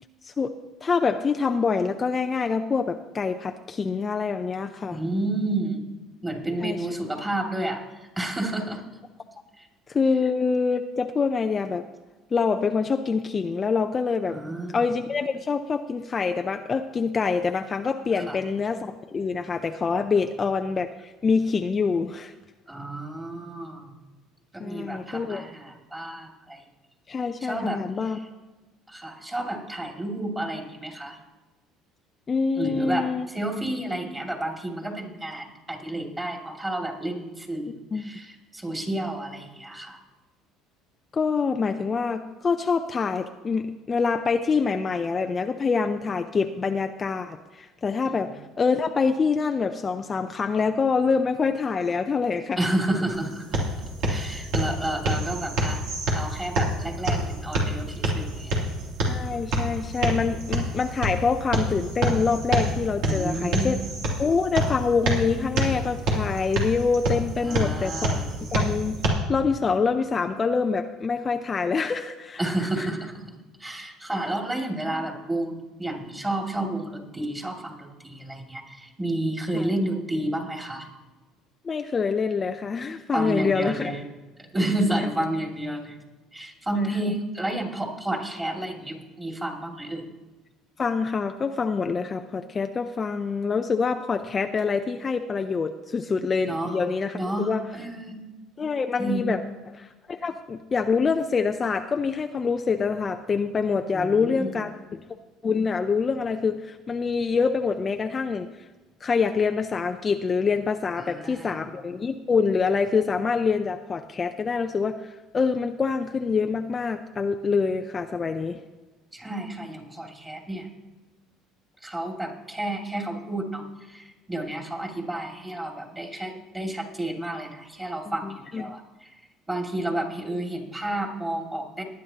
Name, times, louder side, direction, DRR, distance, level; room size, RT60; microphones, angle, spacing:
voice 1, 0.8-5.0 6.6-6.8 9.9-11.8 12.3-14.4 14.7-22.3 24.6-25.5 27.1-28.2 32.3-33.3 37.9-38.1 41.1-48.3 48.6-52.6 54.4-54.5 59.1-63.8 64.2-72.4 72.8-72.9 79.5-79.7 81.6-83.9 86.8-86.9 90.8-97.6 98.6-99.4 99.7-105.0 105.4-108.5 109.0-118.6 128.1-128.6, left 5 dB, 30° left, 6 dB, 0.6 m, -26 dB
voice 2, 4.9-5.9 6.2-8.8 9.6-9.7 14.3-14.8 18.1-18.4 22.7-24.0 24.5-26.6 27.4-28.2 28.9-31.2 32.6-40.0 48.1-48.3 52.6-53.6 54.1-55.8 56.1-58.7 63.0-63.8 67.4-68.4 72.4-80.9 83.1-84.0 84.4-86.0 86.3-90.0 96.5-96.8 97.1-98.2 99.0-99.3 103.9-104.6 111.0-111.7 119.1-120.7 121.8-129.1 129.5-131.8, right 1 dB, 15° right, 1 dB, 2.4 m, -31 dB
sound 1, 53.1-69.1, right 1 dB, 70° right, 2.8 m, -27 dB
19.5 x 9.8 x 2.9 m, 1.2 s
supercardioid pair, 95°, 0 cm